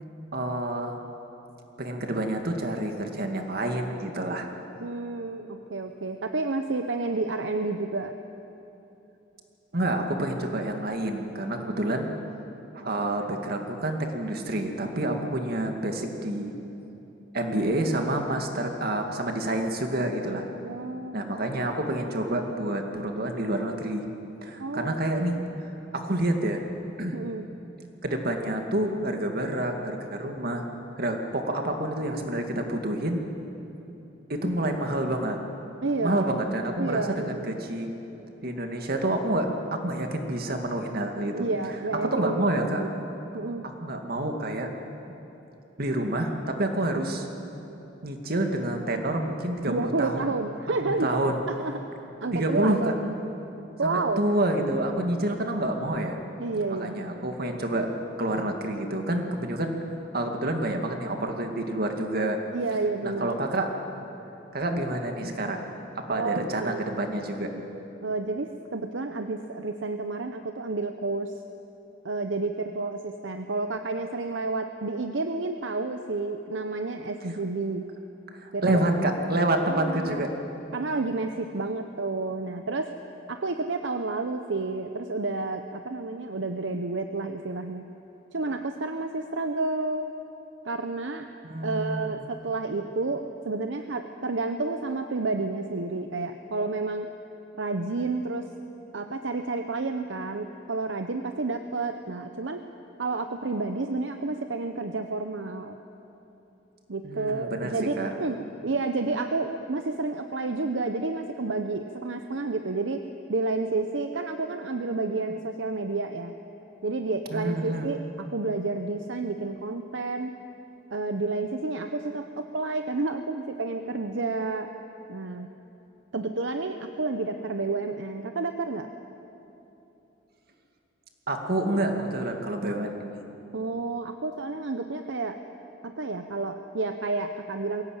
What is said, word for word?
eee, pengen ke depannya tuh cari kerjaan yang lain gitulah. Mmm, oke oke. Tapi masih pengen di R&D juga? Enggak, aku pengen coba yang lain karena kebetulan uh, backgroundku kan teknik industri, tapi aku punya basic di M B A sama master uh, sama di science juga gitu lah. Oh. Nah makanya aku pengen coba buat peruntukan di luar negeri. Karena Oh. kayak nih, aku lihat ya, Mhm. kedepannya tuh harga barang, harga rumah, harga pokok apapun itu yang sebenarnya kita butuhin itu mulai mahal banget, Iya mahal banget. Dan aku merasa iya dengan gaji di Indonesia tuh aku nggak aku nggak yakin bisa menuhin hal itu. iya, nggak Aku tuh yakin. nggak mau ya kak, Mhm. aku nggak mau kayak beli rumah tapi aku harus nyicil dengan tenor mungkin tiga Tiga puluh puluh tahun tahun. empat puluh tahun Sampai tiga tua puluh kan ya? sampai Wow. tua gitu aku nyicil karena nggak mau ya. Iya iya. Makanya aku pengen coba keluar negeri gitu kan, kebetulan uh, kebetulan banyak banget nih opportunity di luar juga. Iya iya Nah kalau benar. kakak kakak gimana nih sekarang, apa ada Oh, rencana ke depannya juga? eh, jadi kebetulan abis resign kemarin aku tuh ambil course eh, jadi virtual assistant. Kalau kakaknya sering lewat di I G mungkin tahu sih namanya S G B virtual Lewat kak, assistant. lewat tempatku juga. Iya, karena lagi masif banget tuh. Nah, terus aku ikutnya tahun lalu sih. Terus udah apa namanya? Udah graduate lah istilahnya. Cuman aku sekarang masih struggle karena eh, Hmm. setelah itu sebenarnya har- tergantung sama pribadinya sendiri. Kayak kalau memang rajin terus apa cari-cari klien kan. Kalau rajin pasti dapet. Nah, cuman kalau aku pribadi sebenarnya aku masih pengen kerja formal gitu. Hmm, benar sih Jadi, kak. mm, iya, jadi aku masih sering apply juga. Jadi masih kebagi setengah-setengah gitu. Jadi di lain sisi kan aku kan ambil bagian sosial media ya. Jadi di lain sisi aku Hmm. belajar desain, bikin konten. Eh, di lain sisinya aku tetap apply karena aku masih pengen kerja. Nah, kebetulan nih aku lagi daftar B U M N. Kakak daftar nggak? Aku enggak kebetulan kalau B U M N ini. Oh, aku soalnya nganggapnya kayak apa ya? Kalau ya kayak kakak bilang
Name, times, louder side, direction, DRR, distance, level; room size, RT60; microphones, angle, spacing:
voice 1, 0.3-1.0 1.8-4.5 9.7-12.1 12.8-16.5 17.3-20.5 21.1-24.1 24.4-25.4 25.9-26.6 27.0-27.2 28.0-30.6 31.0-33.2 34.3-35.4 36.0-37.9 38.4-41.5 42.1-42.8 43.8-44.7 45.8-47.3 48.0-50.2 50.8-51.4 52.3-52.9 53.8-56.2 56.7-57.9 58.2-59.8 60.1-62.4 63.0-63.7 64.5-65.6 66.1-67.5 78.3-80.3 91.4-92.2 107.0-108.1 117.3-117.9 131.3-133.2, right 1 dB, 55° right, 4 dB, 2.2 m, -28 dB
voice 2, 4.8-8.1 20.6-21.5 24.6-25.1 27.1-27.5 35.8-36.5 36.8-37.5 41.3-42.9 43.3-43.7 49.7-51.1 51.5-51.8 52.2-52.9 53.8-54.2 56.4-57.0 62.5-63.3 66.1-66.8 68.0-71.4 72.0-77.9 78.5-78.8 79.3-80.3 80.7-83.0 83.3-87.8 88.3-90.1 90.6-91.3 91.6-97.1 97.6-98.5 98.9-102.6 103.0-105.8 106.9-116.3 116.8-120.3 120.9-124.7 125.1-125.5 126.1-128.9 133.5-135.4 135.8-137.8, right 3 dB, 75° right, 7 dB, 0.9 m, -30 dB
22.5 x 16.5 x 9.0 m, 3.0 s
head